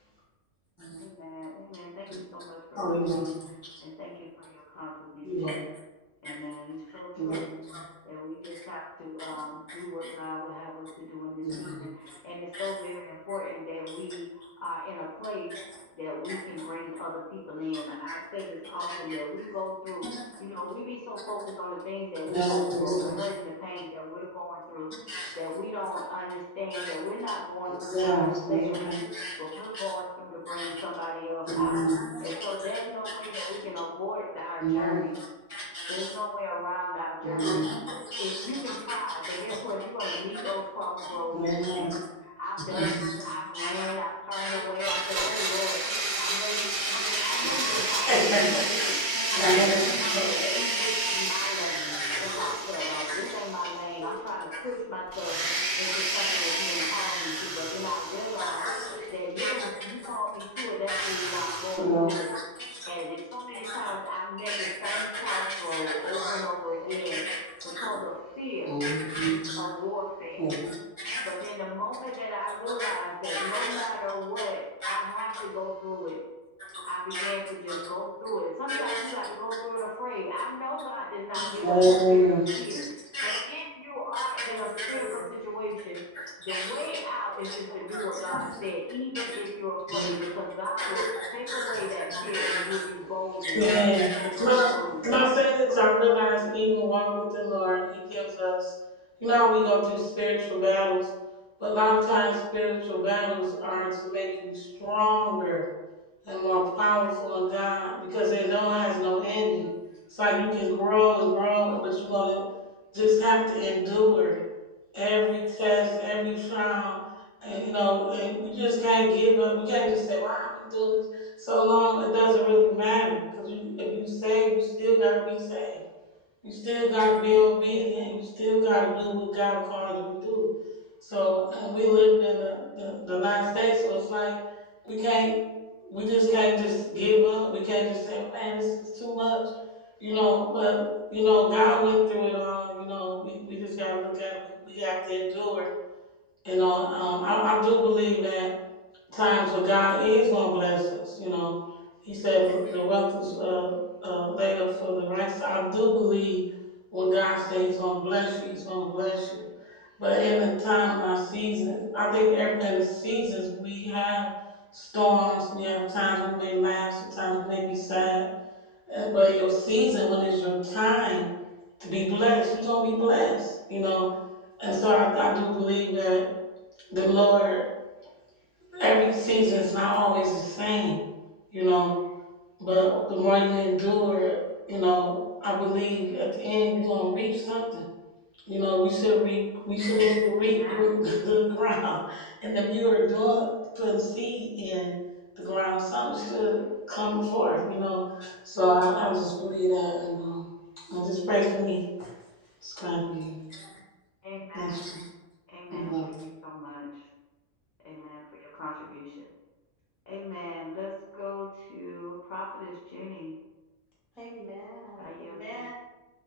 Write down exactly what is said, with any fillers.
Amen. Amen. Thank you so much for coming, and thank you for your contribution. Amen. It's so true. And we just have to um, do what God will have us to do in this season. And it's so very important that we are in a place that we can bring other people in. I say this often, that we go through, you know, we be so focused on the things that we go through, the hurt and the pain that we're going through, that we don't understand that we're not going through ourselves, but we're going through to bring somebody else out. And so there's no way that we can avoid our journey. There's no way around our journey. If you can try, but guess what? You're going to meet those crossroads. I've done it. I've ran. I've turned away. I said, oh, Lord, I know you. I know you. This ain't my lane. I'm trying to push myself into something that you didn't call me to, but then I realized that you, you called me to it. That's where you're not going. And there's so many times I've met the same crossroad over and over again because of fear of warfare. But then the moment that I realized that no matter what, I have to go through it, I began to just go through it. Sometimes you got to go through it afraid. I know God did not give us a spirit of fear. But if you are in a fearful situation, the way out is just to do what God said, even if you're afraid, because God will take away that fear and give you boldness. Yeah. My, my faith, I realize being the one with the Lord, He gives us, you know, we go through spiritual battles, but a lot of times spiritual battles are to make you stronger and more powerful in God, because they know it has no ending. It's like you can grow and grow, but you're going to just have to endure every test, every trial, and you know, and we just can't give up. We can't just say, "Wow, I've been doing this so long." It doesn't really matter, because you, if you saved, you still got to be saved. You still got to be obedient. You still got to do what God called you to do. So, and we living in the, the the last day, so it's like we can't, we just can't just give up. We can't just say, "Man, this is too much," you know. But you know, God went through it all. You know, we, we just got to look at it. We, we have to endure. You know, um, I, I do believe that times where God is going to bless us. You know, He said the wealth is uh, uh, laid up for the righteous. I do believe when God says He's going to bless you, He's going to bless you. But in the time, my season, I think in the seasons we have storms. We have times we may laugh, sometimes we may be sad. But your season, when it's your time to be blessed, you're going to be blessed, you know. And so I, I do believe that the Lord, every season is not always the same, you know. But the more you endure, you know, I believe at the end you're going to reap something. You know, we should reap, we should reap the ground. And if you are doing, putting seed in the ground, something should come forth, you know. So I, I just believe that, and um, and just pray for me. It's kind of me. Amen. Yes. Amen. Amen. Thank you so much. Amen for your contribution. Amen. Let's go to Prophetess Jenny. Amen. Amen.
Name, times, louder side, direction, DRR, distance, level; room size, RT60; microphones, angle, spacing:
voice 1, 1.0-3.3 3.8-5.6 6.2-7.5 8.0-15.5 15.9-28.9 29.4-31.9 32.2-35.2 35.9-37.7 38.2-42.0 42.2-45.8 46.2-49.7 50.0-58.7 59.1-62.3 62.8-67.2 67.6-68.8 69.6-70.5 71.2-76.2 76.8-81.8 82.1-82.8 83.2-86.0 86.4-93.6 94.2-95.5 116.0-116.4 127.7-127.8 128.1-128.2 153.2-153.6 190.4-190.9 204.2-204.9 205.5-206.1 206.4-207.1 207.8-209.3 210.1-213.3 215.0-215.7, left 1 dB, 60° left, -6 dB, 0.5 m, -36 dB
voice 2, 2.8-3.3 5.2-5.6 6.2-6.3 7.2-7.4 7.7-7.8 11.4-11.9 12.5-12.7 16.3-16.4 18.9-19.0 20.0-20.2 22.3-23.3 25.1-25.3 26.7-26.9 27.9-29.4 30.5-30.7 31.5-32.3 33.3-33.5 34.6-35.0 35.5-36.1 37.2-37.7 38.1-38.9 39.2-39.6 40.0-40.2 41.3-42.0 42.7-43.1 43.5-43.9 44.3-44.9 46.8-50.4 50.7-51.2 52.0-52.5 52.8-53.2 55.9-56.5 56.9-57.0 58.4-59.1 59.4-59.7 60.9-61.3 61.8-62.4 62.7-62.9 63.6-63.8 64.5-66.4 67.1-67.4 67.6-67.9 68.7-69.6 70.4-70.7 71.0-71.3 72.8-72.9 73.2-73.8 74.8-74.9 76.7-76.8 77.1-77.3 77.7-77.8 78.7-79.0 81.3-82.9 83.1-83.4 84.1-84.4 84.7-85.2 86.1-86.7 87.4-87.5 87.9-88.4 89.1-89.2 89.9-90.1 90.8-92.9 93.4-94.7 95.0-98.7 99.2-101.1 101.6-105.7 106.2-109.7 110.1-112.4 112.9-114.4 114.9-117.0 117.4-125.8 126.4-130.5 131.0-134.4 134.8-135.4 135.8-139.5 140.0-145.7 146.4-148.5 149.1-151.6 152.0-156.4 156.9-164.3 164.7-168.3 168.9-171.3 171.8-174.2 174.6-176.3 176.9-177.7 178.7-181.0 181.5-181.9 182.6-187.8 188.5-194.9 195.4-200.5 200.9-202.1 202.6-203.7 204.5-205.0 205.7-206.1, left 1 dB, 25° left, -9 dB, 1.0 m, -26 dB
Domestic sounds home sounds, 44.8-54.0 54.3-54.4 55.1-59.1 60.9-61.8, right 2 dB, 55° right, 0.6 m, -31 dB
voice 3, 214.2-215.7, right 1 dB, 5° right, -7 dB, 0.4 m, -42 dB
3.3 x 2.1 x 2.2 m, 1.1 s
omnidirectional pair, 1.3 m